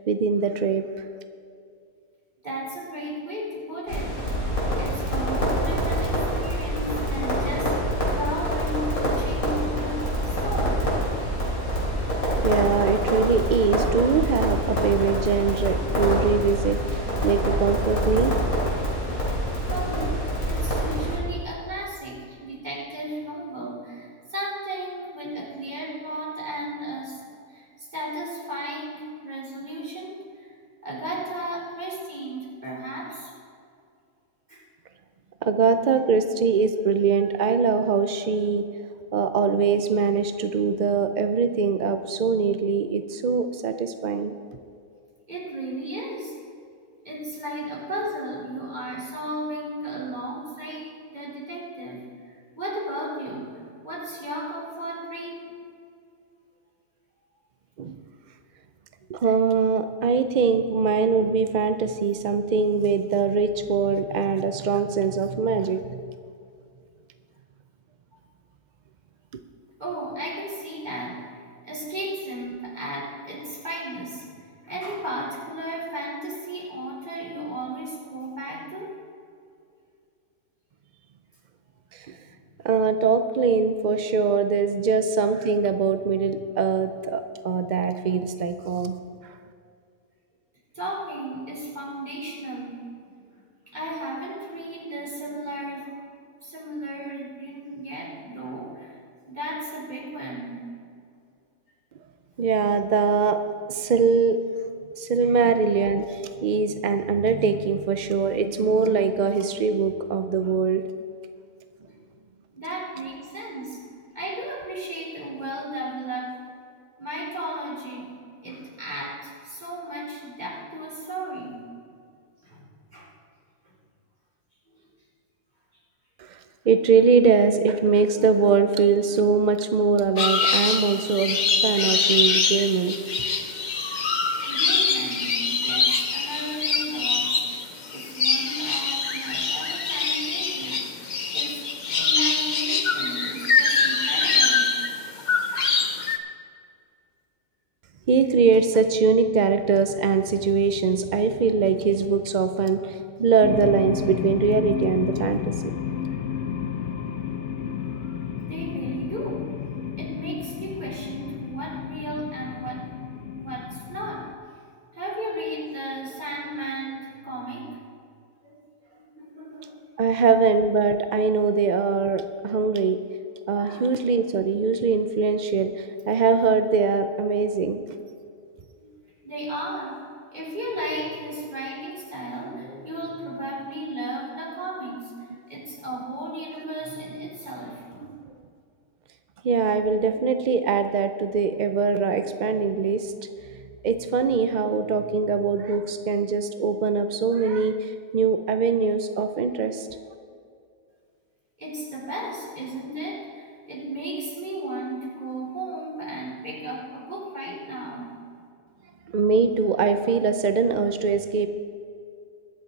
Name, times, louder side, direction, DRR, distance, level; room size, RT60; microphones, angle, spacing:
voice 1, 0.1-0.8 12.4-18.3 35.4-38.7 39.1-44.4 57.8-58.0 59.1-66.0 81.9-82.1 82.6-88.9 102.4-103.4 103.7-104.4 105.0-110.8 126.2-126.4 126.7-133.0 148.1-155.7 170.0-173.0 173.5-177.8 188.1-188.3 189.4-193.1 193.8-199.9 209.1-211.5, right 5 dB, 65° right, 9 dB, 0.4 m, -22 dB
voice 2, 2.4-4.1 4.8-10.0 10.2-10.8 19.3-19.4 19.7-20.1 20.4-27.2 27.5-33.3 34.5-34.6 45.3-46.3 47.0-52.0 52.6-55.4 69.8-71.2 71.6-74.3 74.6-78.9 90.7-92.8 93.0-96.0 96.4-99.0 99.3-100.6 105.4-105.5 111.9-112.0 112.5-113.8 114.1-116.3 117.0-118.1 118.4-121.6 122.4-122.6 122.9-123.1 124.7-124.8 134.5-141.0 141.3-144.6 156.0-156.4 157.9-158.2 158.5-159.4 160.0-162.9 163.4-164.3 164.9-167.8 168.4-168.6 168.9-169.8 170.1-170.2 173.5-173.9 178.8-178.9 179.2-179.9 180.3-188.0 201.6-208.1, right 1 dB, 30° right, -7 dB, 4.2 m, -34 dB
Crackle, 3.9-21.2, equal, 80° left, 3.9 m, -26 dB
sound 1, 130.2-146.2, left 5 dB, 40° left, 0.7 m, -24 dB
sound 2, 153.4-164.3, left 8 dB, 60° left, 0.9 m, -31 dB
22.0 x 7.7 x 4.1 m, 2.3 s
omnidirectional pair, 1.5 m